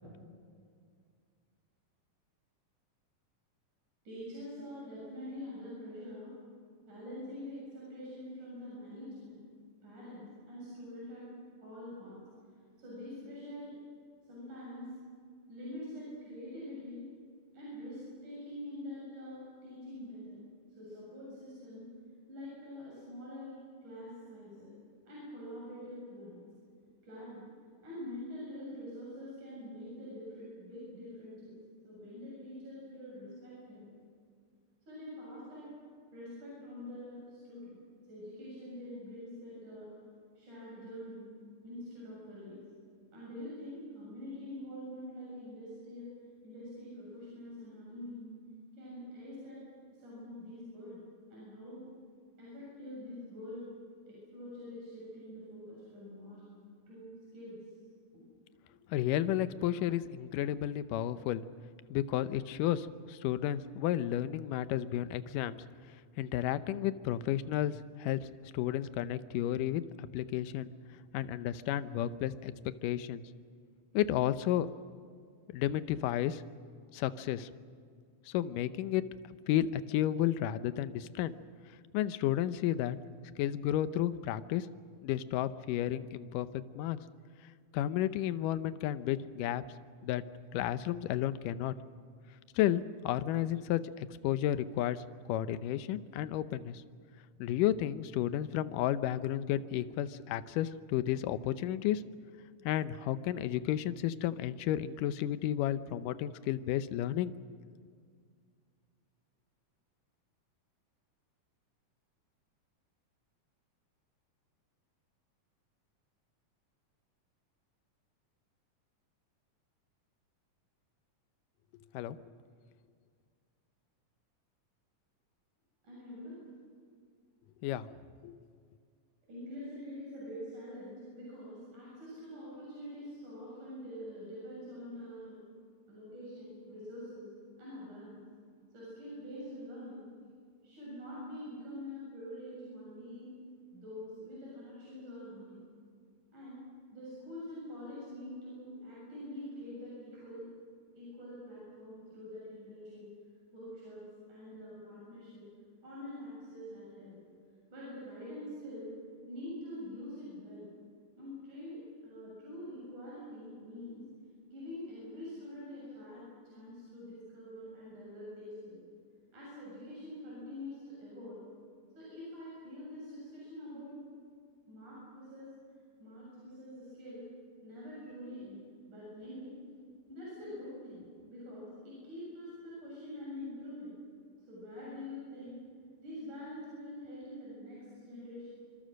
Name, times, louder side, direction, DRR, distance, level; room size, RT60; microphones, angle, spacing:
voice 1, 4.1-6.3 6.9-9.4 9.8-11.3 11.6-12.2 12.8-13.7 14.3-14.9 15.5-17.0 17.5-20.4 20.8-21.9 22.3-24.7 25.1-26.4 27.0-27.4 27.8-31.5 31.8-33.9 34.9-35.7 36.1-37.8 38.1-39.9 40.4-41.3 41.6-42.6 43.1-46.1 46.4-48.4 48.8-49.6 49.9-51.0 51.3-51.8 52.4-53.6 54.1-56.4 56.9-57.6 125.8-126.4 129.3-135.4 135.9-137.3 137.6-138.2 138.7-140.1 140.6-143.3 143.7-145.6 146.3-146.6 146.9-150.5 151.0-153.1 153.5-155.4 155.8-157.2 157.7-158.9 159.3-160.7 161.2-164.1 164.5-168.8 169.3-171.5 172.0-174.1 174.7-175.5 176.0-177.3 177.6-178.6 178.9-179.5 180.1-181.0 181.3-183.9 184.5-185.6 186.0-188.5, left 1 dB, 65° right, -6 dB, 8.7 m, -45 dB
voice 2, 58.9-61.5 61.9-65.6 66.2-68.2 68.5-70.7 71.1-72.5 72.8-73.2 73.9-74.7 75.5-76.4 76.9-77.5 78.3-79.0 79.5-81.4 81.9-83.0 83.4-84.7 85.0-86.5 86.8-87.0 87.7-89.6 90.0-90.2 90.5-91.7 92.6-95.0 95.3-96.8 97.4-102.0 102.6-107.3 121.9-122.2 127.6-127.9 128.2-128.4, left 12 dB, 80° left, 13 dB, 2.4 m, -32 dB
27.0 x 25.0 x 6.5 m, 2.1 s
omnidirectional pair, 3.8 m